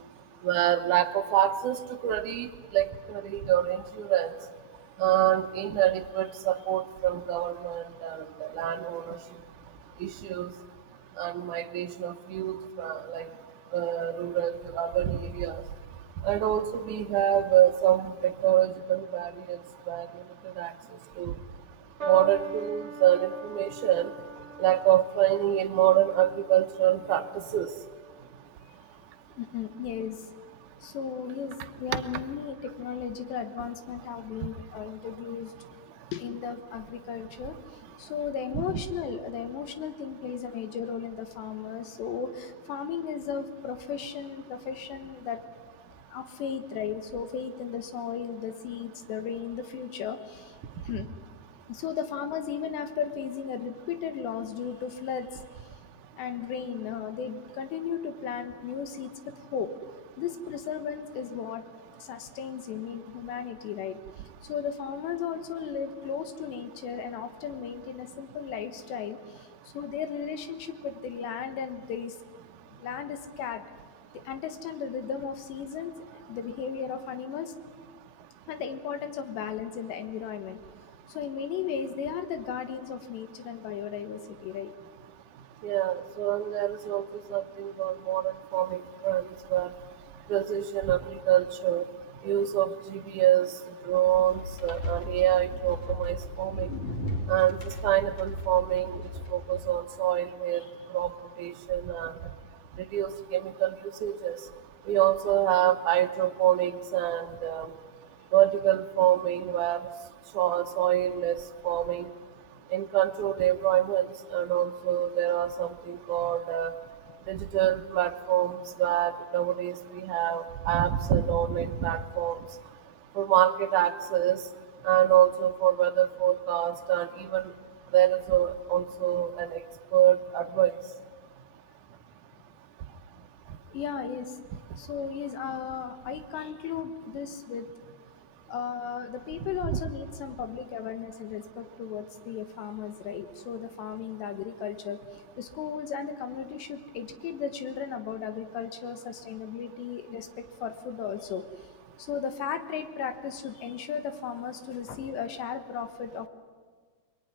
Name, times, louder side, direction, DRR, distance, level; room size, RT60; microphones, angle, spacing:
voice 1, 0.4-4.3 5.0-9.2 10.0-10.5 11.2-13.3 13.7-15.6 16.2-19.6 19.9-20.1 20.4-20.7 21.2-21.3 22.1-24.1 24.6-27.7 31.9-32.0 38.5-38.6 85.6-89.7 90.3-91.9 92.2-93.5 93.8-96.7 97.3-99.0 99.3-100.6 100.9-101.1 101.4-102.1 102.9-103.8 104.0-104.4 104.9-107.7 108.3-109.9 110.3-112.1 112.7-116.7 117.3-122.4 123.2-124.4 124.8-127.5 127.9-129.6 129.9-130.7, right 12 dB, 70° right, 6 dB, 1.9 m, -26 dB
sound 1, 22.0-28.5 29.4-29.8, right 4 dB, 35° right, 2.7 m, -40 dB
voice 2, 29.4-30.2 30.8-35.5 36.1-37.6 38.0-45.4 46.1-50.5 50.9-51.1 51.7-55.3 56.2-59.1 59.5-59.7 60.2-61.6 62.1-64.0 64.5-69.2 69.7-72.1 72.8-73.6 74.3-75.9 76.3-77.5 78.5-80.6 81.2-84.7 133.7-134.3 134.8-137.7 138.5-145.0 145.4-151.4 152.1-156.3, left 7 dB, 80° left, 7 dB, 3.6 m, -35 dB
sound 2, 94.3-99.7, equal, 40° left, 4.4 m, -36 dB
27.0 x 21.5 x 9.7 m, 1.5 s
omnidirectional pair, 5.0 m